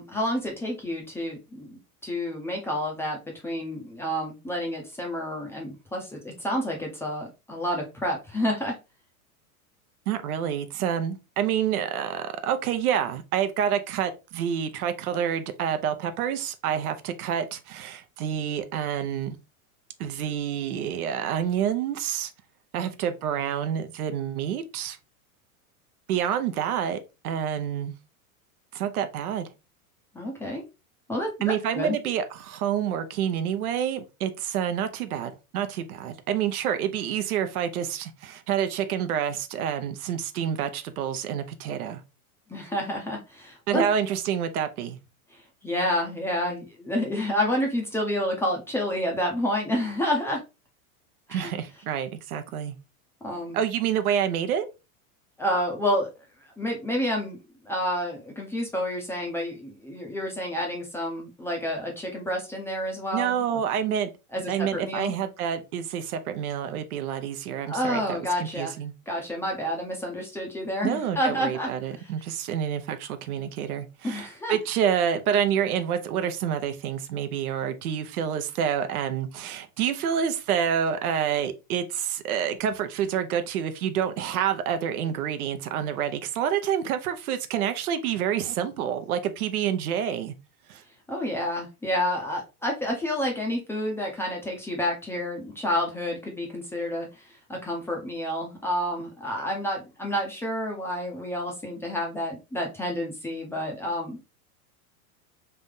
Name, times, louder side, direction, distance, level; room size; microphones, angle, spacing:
voice 1, 0.0-8.7 30.1-30.6 31.1-32.0 42.5-43.9 45.3-50.4 51.3-51.5 53.2-53.6 55.4-56.1 56.6-57.4 57.6-63.6 64.3-65.1 67.7-68.8 69.1-71.7 72.0-72.1 74.0-74.6 91.1-104.2, left 1 dB, 5° left, 0.5 m, -29 dB
voice 2, 10.1-19.3 20.0-22.3 22.7-25.0 26.1-27.0 27.2-27.9 28.7-29.5 31.4-42.0 43.7-45.0 51.3-52.8 53.5-54.7 63.1-64.1 64.5-68.9 70.8-90.3 90.7-90.8, right 9 dB, 80° right, 0.8 m, -28 dB
3.4 x 2.7 x 3.6 m
supercardioid pair, 140°, 44 cm